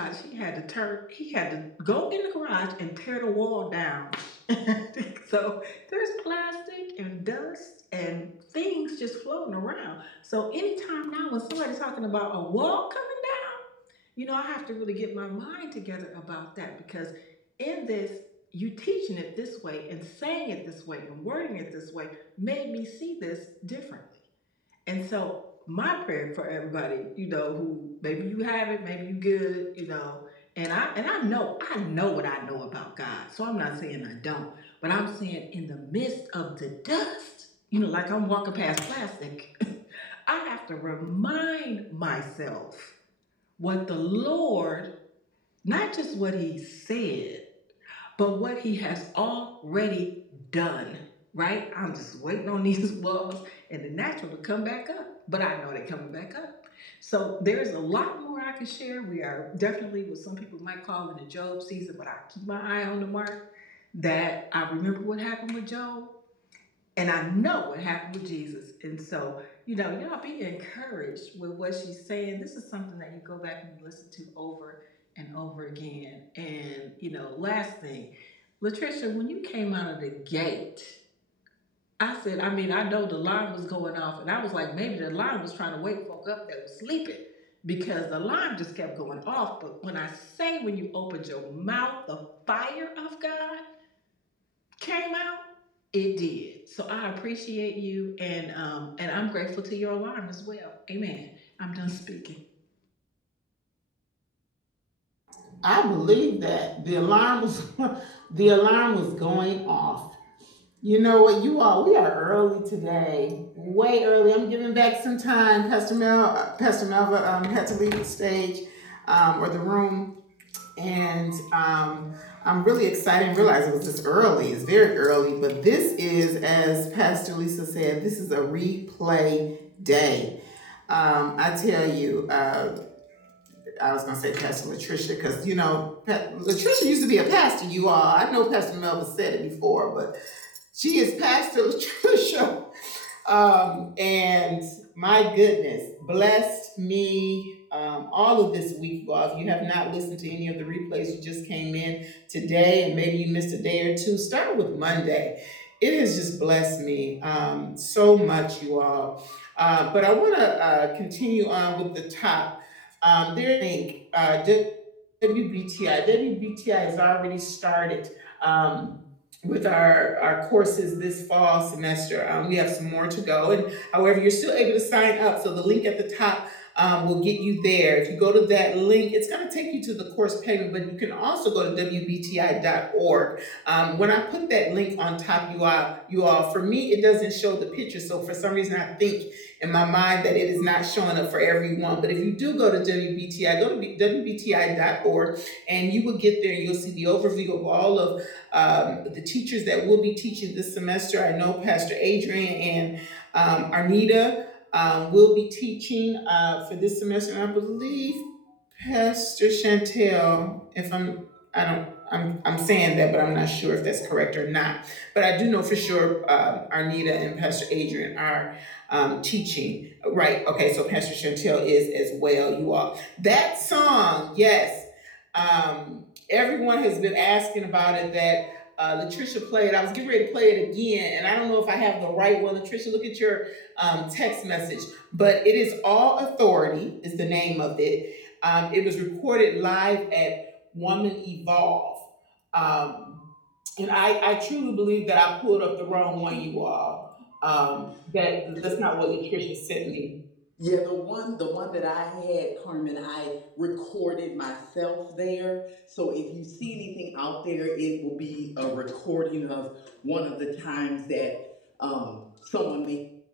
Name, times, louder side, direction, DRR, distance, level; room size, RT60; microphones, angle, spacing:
voice 1, 0.0-8.3 8.5-13.6 14.2-17.2 17.6-18.2 18.5-22.1 22.4-24.0 24.9-25.4 25.7-30.2 30.6-37.5 37.7-42.9 43.6-44.9 45.6-47.4 47.8-51.0 51.3-66.1 67.0-74.7 75.2-78.4 78.6-81.0 82.0-87.2 87.6-92.2 92.5-93.6 94.8-95.4 95.9-102.4, left 2 dB, 55° left, 2 dB, 1.8 m, -31 dB
voice 2, 105.3-110.5 110.8-120.1 120.5-133.1 133.8-140.5 140.7-144.6 145.0-163.8 164.1-164.6 165.2-169.0 169.4-208.3 208.8-211.1 211.5-224.7 225.0-226.0 226.3-240.3 240.7-241.9 242.5-243.2 243.8-250.1, right 1 dB, 65° right, -1 dB, 2.2 m, -23 dB
voice 3, 250.6-261.4 261.8-263.0, equal, 85° left, -1 dB, 2.6 m, -30 dB
11.0 x 10.5 x 3.0 m, 0.69 s
head